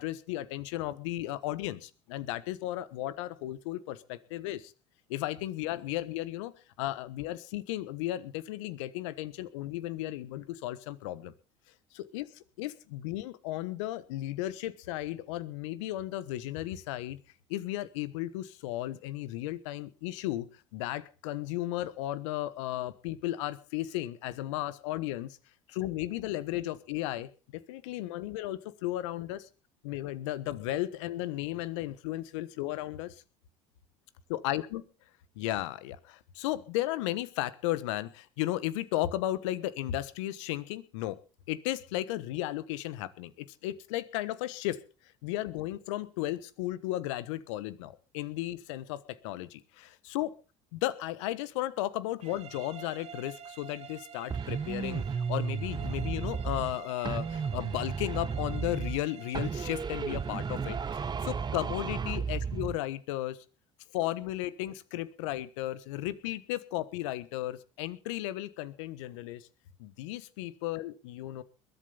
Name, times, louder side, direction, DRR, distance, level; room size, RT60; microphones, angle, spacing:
voice 1, 0.0-4.7 5.1-6.5 6.8-11.3 11.9-17.2 17.5-20.5 20.7-25.4 25.7-29.5 29.8-33.2 34.3-34.8 35.4-41.2 41.5-44.8 45.2-50.3 50.7-63.4 63.9-69.5 69.8-71.4, left 15 dB, 75° left, 16 dB, 1.3 m, -35 dB
sound 1, 52.2-61.7, right 8 dB, 45° right, 2.7 m, -48 dB
sound 2, 54.3-56.8 57.0-59.1 59.3-62.8, right 6 dB, 25° right, 0.9 m, -33 dB
21.5 x 8.1 x 5.6 m, 0.35 s
hypercardioid pair, 70°, 16 cm